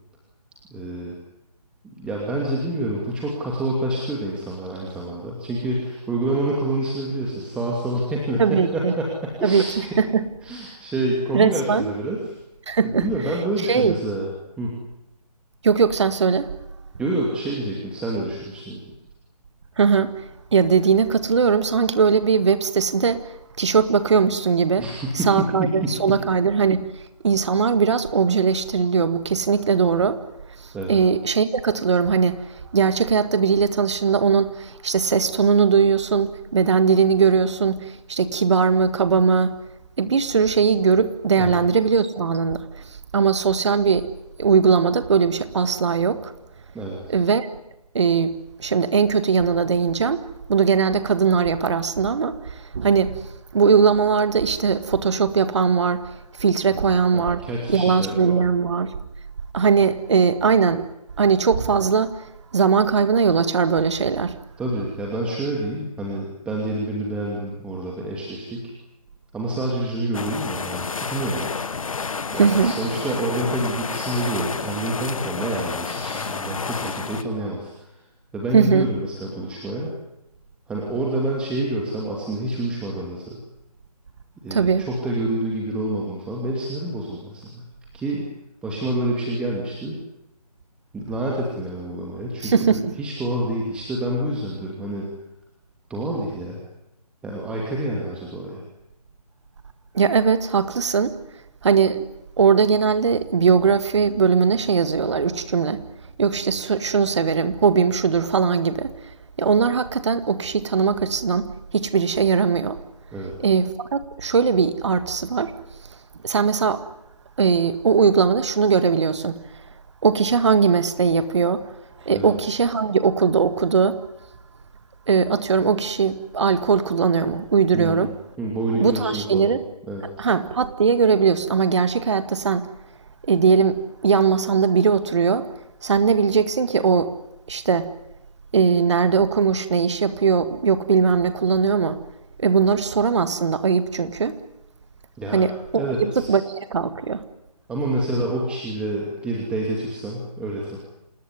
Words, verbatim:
Ee, Ya bence bilmiyorum, bu çok kataloglaştırıyor da insanlar aynı zamanda. Çünkü uygulamanın kullanışını biliyorsun. Sağa sola Tabii ki. Tabii ki. şey konu ne Resmen aslında biraz? Bilmiyorum, ben böyle düşünüyorum şey mesela. Hı. yok yok sen söyle. Yok yok, şey diyecektim, sen ne düşünüyorsun? Hı hı. Ya dediğine katılıyorum. Sanki böyle bir web sitesinde tişört bakıyormuşsun gibi. Sağa kaydır, sola kaydır. Hani insanlar biraz objeleştiriliyor. Bu kesinlikle doğru. Evet. Ee, şeye de katılıyorum. Hani gerçek hayatta biriyle tanıştığında onun işte ses tonunu duyuyorsun, beden dilini görüyorsun. İşte kibar mı, kaba mı? E, bir sürü şeyi görüp Hı hı. değerlendirebiliyorsun anında. Ama sosyal bir uygulamada böyle bir şey asla yok. Evet. Ve e, şimdi en kötü yanına değineceğim. Bunu genelde kadınlar yapar aslında ama hani bu uygulamalarda işte Photoshop yapan var, filtre koyan var, Ha, yalan catfishler falan. söyleyen var. Hani e, aynen hani çok fazla zaman kaybına yol açar böyle şeyler. Tabii ya, ben şöyle diyeyim, hani ben diyelim birini beğendim, orada da eşleştik. Ama sadece yüzünü görüyorum ya, yani sıkılıyorum. Yani sonuçta orada tabii bir kısım oluyor. Anlayı tanırsan ne yani? Yani çok kötü tanıyamaz. Ve ben gidiyorum mesela buluşmaya. Hani orada ben şeyi görsem aslında hiç uyuşmadığımızı, e, Tabii. çok da görüldüğü gibi olmadığını falan, benim sinirim bozuldu mesela. Ki başıma böyle bir şey gelmişti. Lanet ettim yani uygulamaya. Çünkü hiç doğal değil. İşte ben bu yüzden diyorum. Hani doğal değil ya. Yani aykırı yani bence doğaya. Ya evet haklısın. Hani orada genelde biyografi bölümüne şey yazıyorlar üç cümle. Yok işte şu- şunu severim, hobim şudur falan gibi. Ya onlar hakikaten o kişiyi tanımak açısından hiçbir işe yaramıyor. Evet. E, fakat şöyle bir artısı var. Sen mesela e, o uygulamada şunu görebiliyorsun. O kişi hangi mesleği yapıyor? E, o Evet. kişi hangi okulda okudu? E, atıyorum o kişi alkol kullanıyor mu? Hı hı. Uyduruyorum. Hı, boylu Bu tarz kilosunu falan. şeyleri Evet. ha, pat diye görebiliyorsun. Ama gerçek hayatta sen e, diyelim yan masanda biri oturuyor. Sen ne bileceksin ki o işte e, nerede okumuş, ne iş yapıyor, yok bilmem ne kullanıyor mu? E, bunları soramazsın da ayıp çünkü. Hani Ya o ayıplık evet. bariyeri kalkıyor. Ama mesela o kişiyle bir date çıksan öyle tabii.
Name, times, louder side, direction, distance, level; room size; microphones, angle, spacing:
voice 1, 0.7-1.2 1.9-10.0 10.4-12.2 12.8-14.3 14.6-14.7 17.0-18.8 24.8-26.2 30.7-31.0 41.4-41.6 46.7-47.0 56.7-56.8 57.1-58.4 64.6-68.7 69.3-71.5 72.3-77.9 78.3-79.9 80.7-83.4 84.4-87.6 87.9-88.2 88.6-90.0 90.9-95.1 95.9-96.6 97.2-98.6 113.1-113.3 122.1-122.3 127.7-128.1 128.4-129.6 129.9-130.1 145.2-145.4 145.8-146.4 147.7-150.8, right 1 dB, 5° right, 2.7 m, -27 dB
voice 2, 8.4-8.9 9.4-9.6 10.0-10.3 11.3-12.0 12.7-13.1 13.7-14.0 15.6-16.5 19.8-20.1 20.5-23.2 23.6-24.9 25.3-26.9 27.2-30.2 30.9-39.5 40.0-42.8 43.1-44.1 44.4-46.3 47.1-47.5 47.9-48.3 48.6-50.2 50.5-53.2 53.5-56.0 56.4-57.4 57.7-59.0 59.5-60.9 61.2-62.1 62.5-64.4 72.4-72.8 78.5-78.9 84.5-84.9 92.4-93.0 99.9-101.2 101.6-102.1 102.4-105.8 106.2-108.9 109.4-112.8 113.4-115.5 116.2-116.8 117.4-119.4 120.0-121.7 122.1-124.0 125.1-128.1 128.8-129.6 130.2-132.7 133.2-135.5 135.8-137.1 137.5-137.9 138.5-142.0 142.4-144.4 145.3-147.2, right 6 dB, 45° right, 1.9 m, -19 dB
sound 1, 70.1-77.2, left 5 dB, 55° left, 1.4 m, -30 dB
27.5 x 19.5 x 9.8 m
figure-of-eight pair, 155°, 20 cm